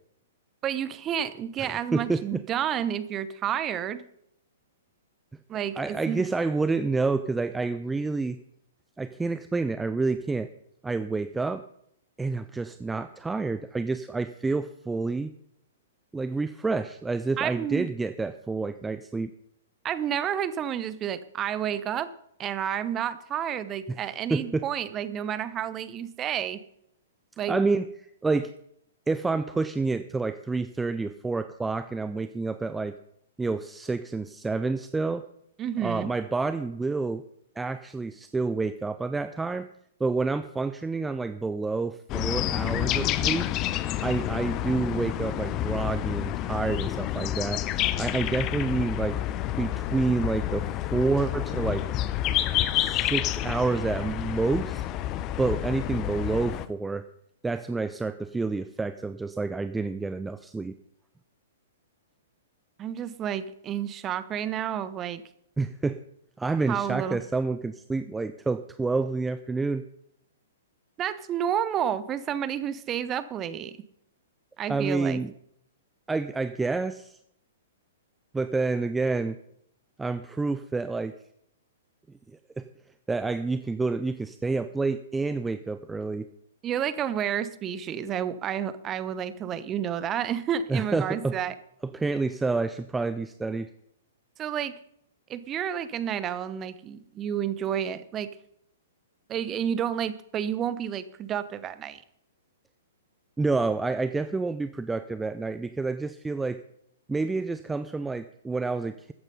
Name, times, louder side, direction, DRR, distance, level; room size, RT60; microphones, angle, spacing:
voice 1, 0.6-4.0 5.5-6.2 17.4-17.9 19.8-22.1 22.4-26.6 27.4-27.6 35.6-36.1 62.8-65.2 66.7-67.2 71.0-73.8 74.6-75.2 86.6-91.5 94.4-94.7 95.3-98.3 99.3-102.0, right 9 dB, 25° right, 15 dB, 0.9 m, -30 dB
voice 2, 1.6-2.4 5.8-8.4 9.0-10.5 10.8-11.6 12.2-15.3 16.1-19.3 23.9-24.0 24.3-24.6 27.5-27.9 28.2-28.5 29.1-32.9 33.4-35.2 35.8-37.2 37.6-39.7 40.0-43.5 44.0-47.6 48.0-49.2 49.6-51.9 52.7-54.9 55.4-57.0 57.4-60.8 65.6-66.0 66.4-69.8 74.7-75.3 76.1-77.2 78.3-79.4 80.0-81.1 82.6-82.7 83.1-86.3 90.7-91.4 91.9-93.7 103.4-106.6 107.1-109.1, right 3 dB, 10° right, 11 dB, 0.5 m, -28 dB
sound 1, 42.1-56.7, left 13 dB, 30° left, 0.7 m, -29 dB
14.0 x 9.6 x 5.5 m, 0.73 s
hypercardioid pair, 115°, 0 cm